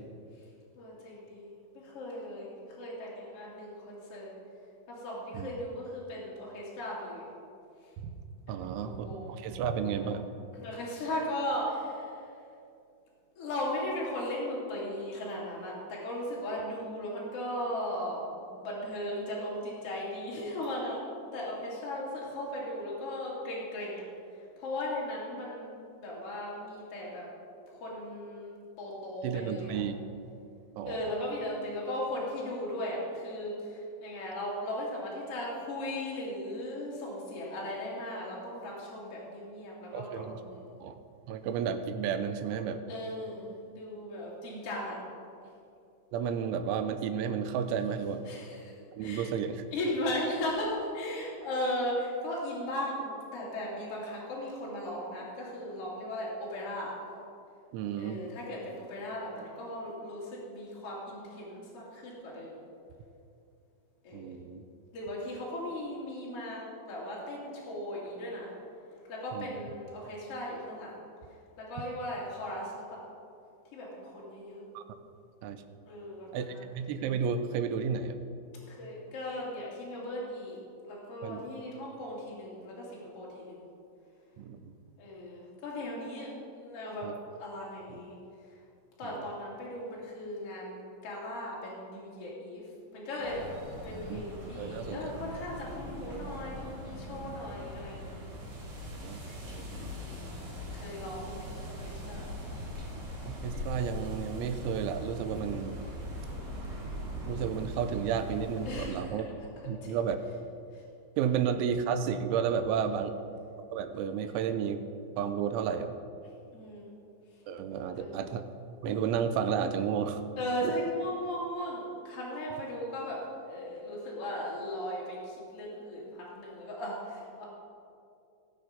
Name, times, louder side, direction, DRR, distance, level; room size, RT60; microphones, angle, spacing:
voice 1, 0.8-4.3 4.9-7.2 8.7-9.6 9.9-10.1 10.5-12.3 13.4-24.0 24.6-27.2 27.7-29.8 30.8-40.7 42.9-45.0 48.3-48.7 49.0-49.3 49.7-56.9 58.0-62.6 64.0-64.3 64.9-68.5 69.1-71.1 71.6-73.1 73.7-74.7 75.9-76.6 78.7-80.6 80.8-83.6 85.0-87.1 87.4-88.2 89.0-92.6 92.9-93.5 93.8-98.2 99.8-102.3 108.6-109.2 109.8-109.9 110.7-110.8 111.3-111.4 112.8-113.0 116.5-117.0 117.8-118.1 120.4-127.5, left 1 dB, 40° left, -5 dB, 2.7 m, -37 dB
voice 2, 8.5-10.2 29.2-29.9 30.8-31.0 39.9-40.4 40.8-40.9 41.3-42.8 46.1-48.3 49.0-49.6 57.7-58.2 64.1-64.7 69.3-69.6 74.8-74.9 75.4-75.6 76.3-78.2 81.2-81.4 84.4-84.7 87.0-87.1 87.9-88.0 89.0-89.2 94.1-94.2 94.6-95.1 99.0-99.2 99.5-99.9 103.3-105.8 107.3-109.2 109.7-110.2 111.2-113.2 113.7-114.8 115.2-115.9 117.5-118.5 118.8-120.2 120.6-120.7, right 7 dB, 85° right, 9 dB, 3.0 m, -32 dB
sound 1, 93.2-108.9, equal, 40° right, 2.7 m, -41 dB
18.0 x 6.3 x 5.1 m, 2.5 s
omnidirectional pair, 5.5 m